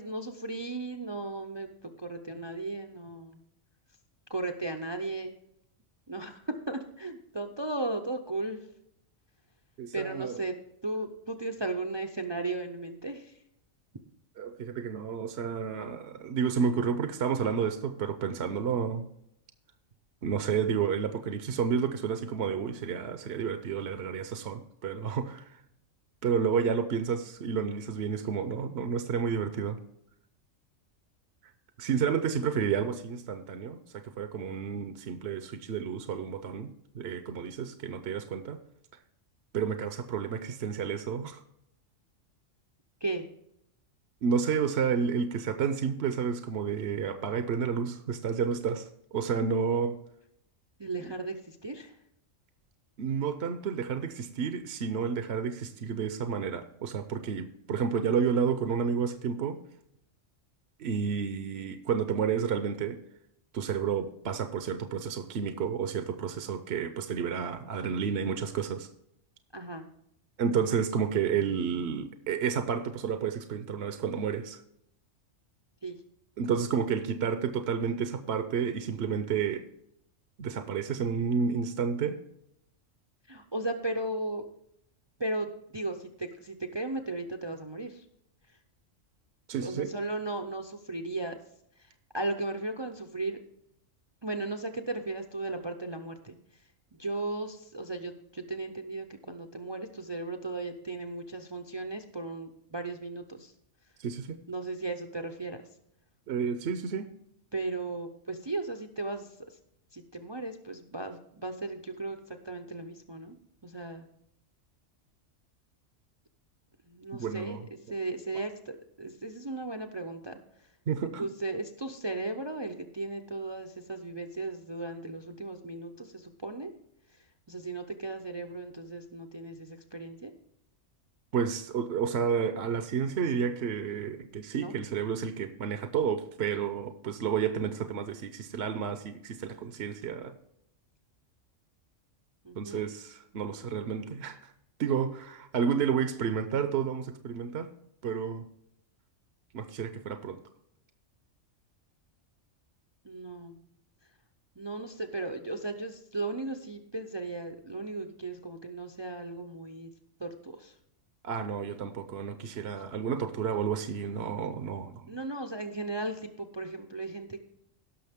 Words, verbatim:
no sufrí, no me correteó nadie, no correteé a nadie, no, todo, todo, todo cool. Pero no Esa, sé, ¿tú, tú tienes algún escenario en mente? fíjate que no, o sea, digo, se me ocurrió porque estábamos hablando de esto, pero pensándolo, no sé, digo, el apocalipsis zombie es lo que suena así como de, uy, sería, sería divertido, le agregaría sazón, pero, pero luego ya lo piensas y lo analizas bien y es como, no, no, no estaría muy divertido. Sinceramente sí preferiría algo así instantáneo, o sea, que fuera como un simple switch de luz o algún botón, eh, como dices, que no te dieras cuenta, pero me causa problema existencial eso. ¿Qué? No sé, o sea, el, el que sea tan simple, ¿sabes? Como de apaga y prende la luz, estás, ya no estás. O sea, no, ¿El dejar de existir? no tanto el dejar de existir, sino el dejar de existir de esa manera. O sea, porque, por ejemplo, ya lo había hablado con un amigo hace tiempo y cuando te mueres realmente tu cerebro pasa por cierto proceso químico o cierto proceso que pues te libera adrenalina y muchas cosas. Ajá. Entonces, como que el, e- esa parte pues solo la puedes experimentar una vez cuando mueres. Sí. Entonces, como que el quitarte totalmente esa parte y simplemente desapareces en un instante. O sea, pero, pero digo, si te, si te cae un meteorito te vas a morir. Sí, sí, O sea, sí. solo no, no sufrirías. A lo que me refiero con sufrir, bueno, no sé a qué te refieres tú de la parte de la muerte. Yo, s- o sea, yo, yo tenía entendido que cuando te mueres tu cerebro todavía tiene muchas funciones por un- varios minutos. Sí, sí, sí. No sé si a eso te refieras. Eh, sí, sí, sí. Pero, pues sí, o sea, si te vas, si te mueres, pues va, va a ser, yo creo, exactamente lo mismo, ¿no? O sea, no sé, Bueno. se- sería, extra- es- esa es una buena pregunta. Tu ce- ¿Es tu cerebro el que tiene todas esas vivencias durante los últimos minutos, se supone? O sea, si no te queda cerebro, entonces no tienes esa experiencia, Pues, o, o sea, a la ciencia diría que, que sí, que el ¿no? cerebro es el que maneja todo, pero pues luego ya te metes a temas de si existe el alma, si existe la conciencia. Ujú. Entonces, no lo sé realmente. Digo, algún día lo voy a experimentar, todos lo vamos a experimentar, pero no quisiera que fuera pronto. No, no, no sé, pero, yo- o sea, yo s- lo único sí pensaría, lo único que quiero es como que no sea algo muy tortuoso. Ah, no, yo tampoco, no quisiera alguna tortura o algo así, no, no, no. No, no, o sea, en general, tipo, por ejemplo, hay gente.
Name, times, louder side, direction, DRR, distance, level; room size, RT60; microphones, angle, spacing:
voice 1, 0.0-3.4 4.3-5.3 6.1-8.7 9.9-10.6 10.8-13.4 16.6-16.7 43.0-43.3 50.8-51.9 69.5-69.9 75.8-76.0 83.3-84.4 85.2-88.0 89.6-91.4 92.1-93.4 94.2-96.4 97.0-103.5 104.5-105.6 107.5-109.3 109.9-112.2 112.4-113.4 113.6-114.1 116.8-120.3 121.2-126.7 127.5-130.3 134.5-134.8 142.4-142.9 153.0-153.6 154.6-159.9 160.2-160.7 165.1-167.4, right 2 dB, 30° right, 5 dB, 0.5 m, -36 dB
voice 2, 9.8-10.4 14.4-19.1 20.2-25.6 26.2-29.8 31.8-36.7 36.9-38.6 39.5-41.4 44.2-50.0 51.0-51.1 53.0-59.6 60.8-63.0 63.5-68.9 70.4-74.6 76.4-79.6 80.4-82.2 89.5-89.9 104.0-104.4 106.3-107.1 117.1-117.6 120.9-121.2 131.3-140.3 142.5-144.4 144.8-147.7 148.0-148.5 149.5-150.4 161.2-165.0, right 7 dB, 60° right, 9 dB, 0.9 m, -30 dB
17.0 x 6.2 x 3.5 m, 0.75 s
omnidirectional pair, 1.3 m